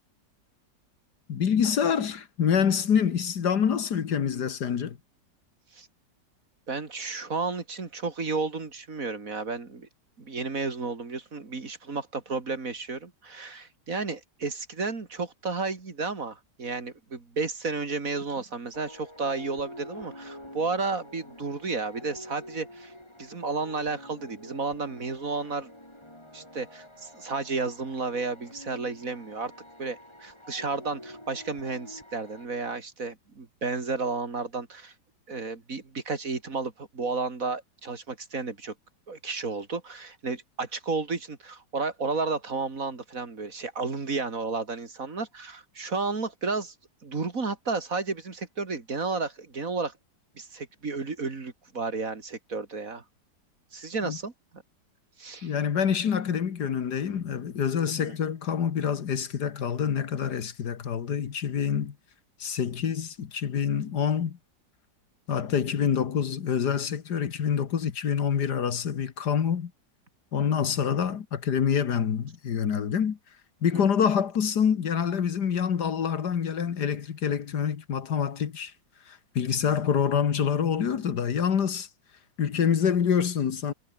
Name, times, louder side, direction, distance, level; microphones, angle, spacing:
voice 1, 1.3-5.0 54.0-54.2 55.4-61.9 62.4-64.4 65.3-69.7 70.3-73.2 73.6-78.7 79.1-81.9 82.4-83.7, left 7 dB, 65° left, 2.0 m, -26 dB
voice 2, 6.7-9.9 10.2-22.9 23.2-25.7 26.3-29.5 29.8-34.9 35.3-38.7 39.1-46.7 47.0-49.9 50.4-53.0 53.7-54.3 55.2-55.5 58.0-58.1 73.7-73.8, right 4 dB, 50° right, 2.9 m, -32 dB
sound 1, 18.7-32.5, left 1 dB, 15° left, 6.2 m, -46 dB
omnidirectional pair, 1.9 m